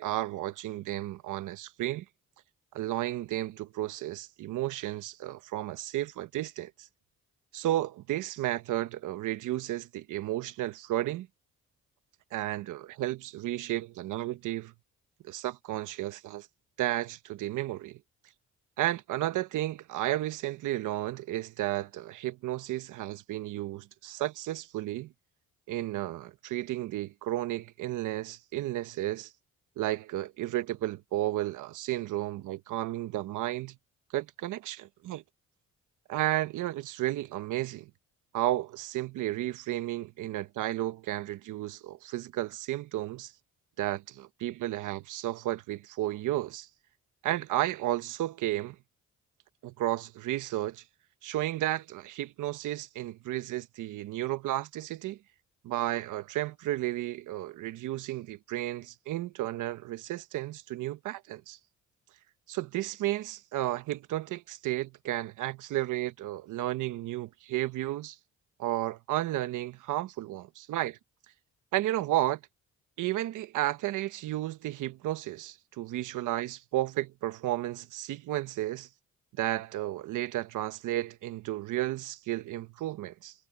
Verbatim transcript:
are watching them on a screen, allowing them to process emotions uh, from a safer distance. So, this method uh, reduces the emotional flooding and uh, helps reshape the narrative the subconscious has attached to the memory. And another thing I recently learned is that uh, hypnosis has been used successfully in uh, treating the chronic illness illnesses like uh, irritable bowel uh, syndrome by calming the mind gut connection. Right. And you know, it's really amazing how simply reframing in a dialogue can reduce uh, physical symptoms that uh, people have suffered with for years. And I also came across research showing that uh, hypnosis increases the neuroplasticity by uh, temporarily uh, reducing the brain's internal resistance to new patterns. So this means a hypnotic state can accelerate uh, learning new behaviors or unlearning harmful ones, right? And you know what? Even the athletes use the hypnosis to visualize perfect performance sequences that uh, later translate into real skill improvements.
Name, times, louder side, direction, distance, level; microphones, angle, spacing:
voice 1, 0.0-2.0 2.7-6.9 7.5-11.3 12.3-14.7 15.2-16.5 16.8-18.0 18.8-25.1 25.7-29.3 29.8-33.8 34.1-35.2 36.1-37.9 38.3-43.3 43.8-46.7 47.2-48.8 49.6-50.8 51.2-55.2 55.6-61.6 62.5-68.2 68.6-71.0 71.7-72.4 73.0-78.9 79.4-83.3, right 15 dB, 85° right, 1.2 m, -33 dB
cardioid pair, 90°, 30 cm